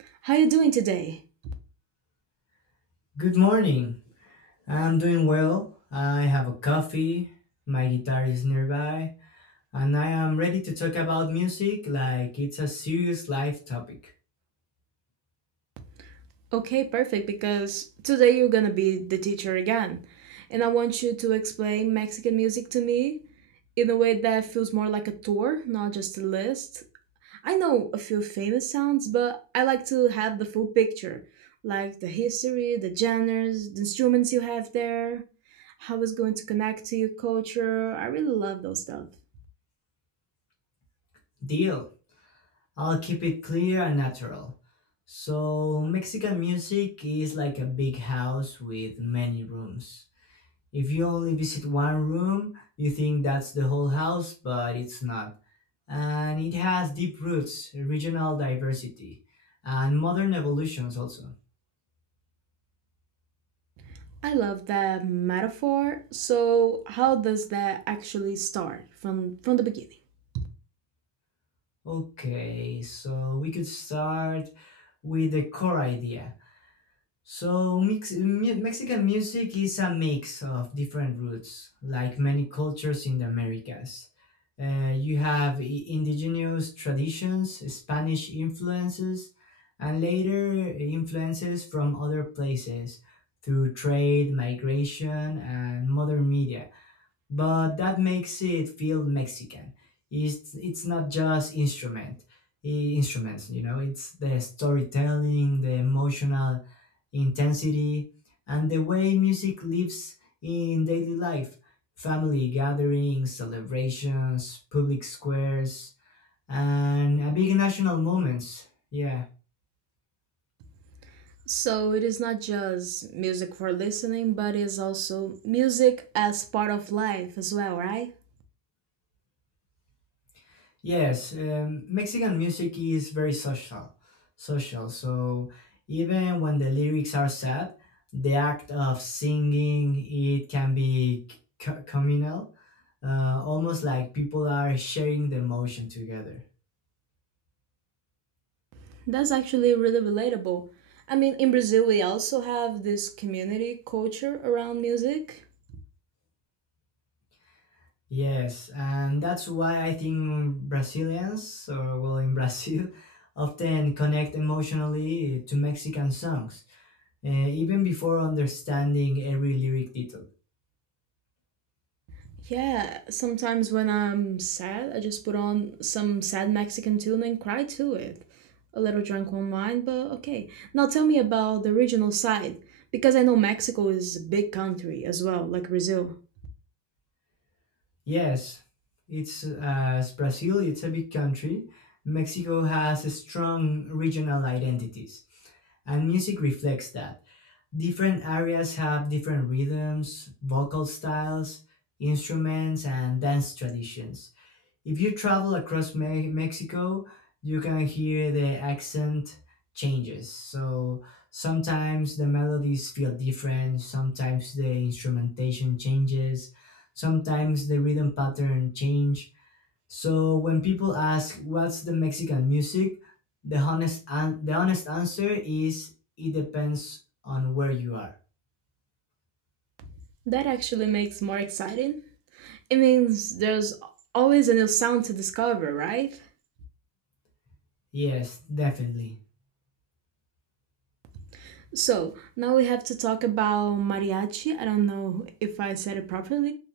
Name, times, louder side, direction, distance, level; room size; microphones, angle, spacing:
voice 1, 0.2-1.2 16.5-23.2 23.8-26.8 27.3-31.2 31.6-35.2 35.8-39.1 64.2-69.8 70.3-70.5 121.5-128.1 149.1-150.6 151.1-155.4 172.5-178.1 178.7-182.6 182.9-186.1 230.3-232.0 232.4-233.9 234.1-236.2 241.3-246.5, right 10 dB, 70° right, 0.6 m, -26 dB
voice 2, 3.1-3.9 4.2-5.6 5.9-7.3 7.7-14.0 41.4-41.8 42.8-44.5 45.1-50.0 50.7-55.3 55.9-59.1 59.6-61.3 71.8-76.3 77.3-84.0 84.6-89.3 89.8-93.0 93.4-96.9 97.3-99.7 100.1-102.1 102.6-106.6 107.1-108.0 108.5-110.1 110.4-111.5 112.0-115.9 116.5-118.6 118.9-119.2 130.8-133.9 134.4-137.7 138.1-141.2 141.6-142.4 143.0-146.4 158.1-166.8 167.2-170.2 188.1-188.6 189.1-195.2 195.9-197.4 197.7-201.6 202.0-204.5 204.8-209.3 209.7-219.2 219.9-222.9 223.4-225.9 226.2-227.0 227.2-228.1 237.9-239.1, left 3 dB, 35° left, 1.1 m, -27 dB
2.7 x 2.1 x 2.7 m
cardioid pair, 155°, 46 cm